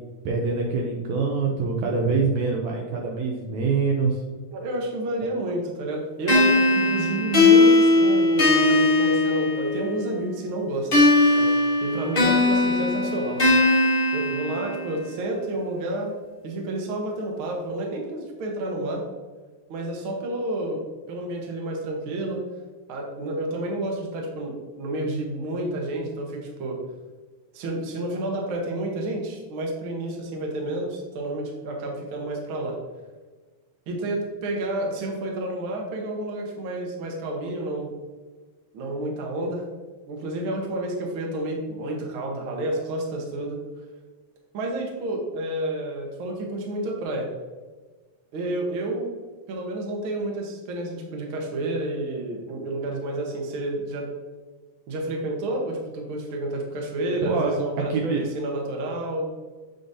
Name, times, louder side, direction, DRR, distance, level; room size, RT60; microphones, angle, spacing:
voice 1, 0.3-4.2 57.2-57.6 57.9-58.2, right 4 dB, 75° right, 0 dB, 1.8 m, -24 dB
voice 2, 4.5-11.5 11.8-13.4 14.1-16.1 16.4-19.0 19.7-20.8 21.1-22.4 22.9-26.8 27.5-32.8 33.9-37.9 38.7-39.6 40.1-43.6 44.5-47.3 48.3-49.1 49.5-54.1 54.9-59.3, right 1 dB, 60° right, 0 dB, 1.5 m, -30 dB
sound 1, 6.3-9.9 10.9-14.9, left 2 dB, 40° left, 0.7 m, -19 dB
7.6 x 5.2 x 2.7 m, 1.4 s
omnidirectional pair, 3.6 m